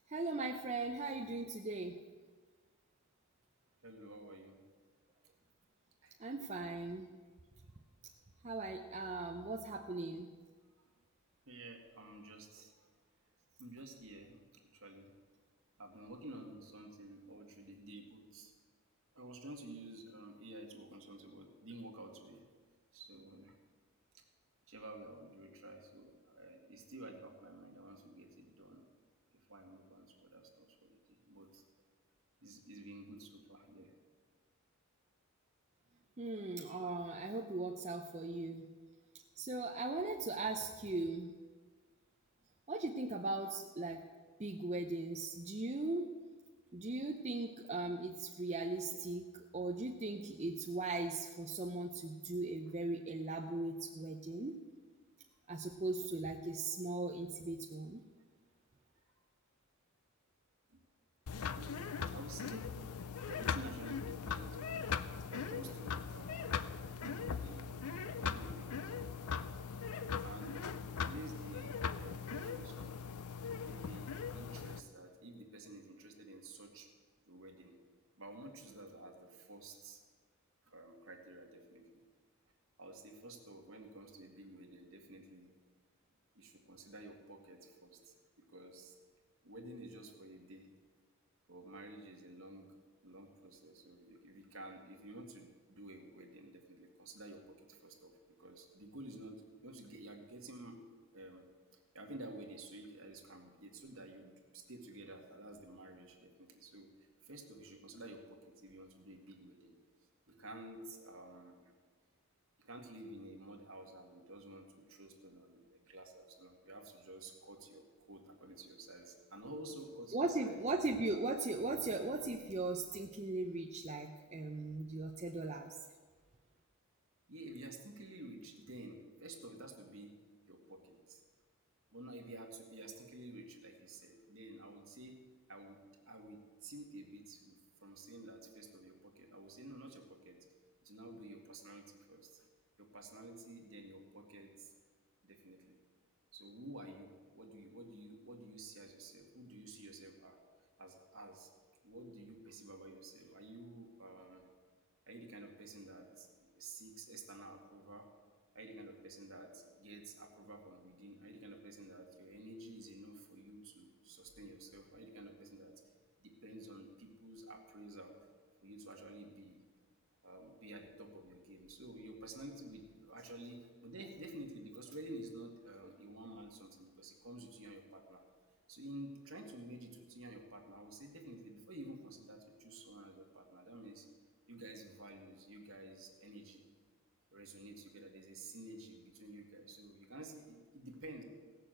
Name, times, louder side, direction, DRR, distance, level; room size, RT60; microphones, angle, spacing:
voice 1, 0.1-1.9 6.2-7.1 8.4-10.3 36.2-38.7 39.4-41.3 42.7-44.0 44.4-46.1 46.7-54.6 55.5-58.0 120.1-125.7, right 2 dB, 30° right, 2 dB, 0.6 m, -39 dB
voice 2, 3.8-4.6 6.0-6.1 9.6-9.7 11.5-12.9 13.6-15.1 15.8-18.5 19.1-22.5 22.9-23.6 24.7-28.9 29.5-31.6 32.4-33.9 60.7-60.8 61.6-62.7 63.3-65.0 65.3-66.5 66.9-67.7 68.2-68.8 70.0-70.6 71.0-73.1 73.6-74.1 74.3-76.9 77.3-77.8 78.2-80.0 80.7-82.0 82.8-85.5 86.3-88.1 88.5-89.0 89.4-90.7 91.5-99.4 99.6-101.5 101.7-106.9 107.2-109.7 110.3-111.7 112.6-120.7 127.3-130.2 130.5-131.2 131.9-135.2 135.5-135.8 136.1-140.5 140.8-142.5 142.8-144.7 145.2-145.8 146.3-150.4 150.8-151.5 151.8-154.5 155.1-156.3 156.5-158.1 158.5-165.7 166.2-168.1 168.6-169.6 170.2-178.2 178.7-184.1 184.5-186.6 187.3-191.2, right 1 dB, 65° right, 3 dB, 1.9 m, -52 dB
sound 1, 61.3-74.8, left 6 dB, 85° left, 0.5 m, -40 dB
16.5 x 6.7 x 7.7 m, 1.4 s
head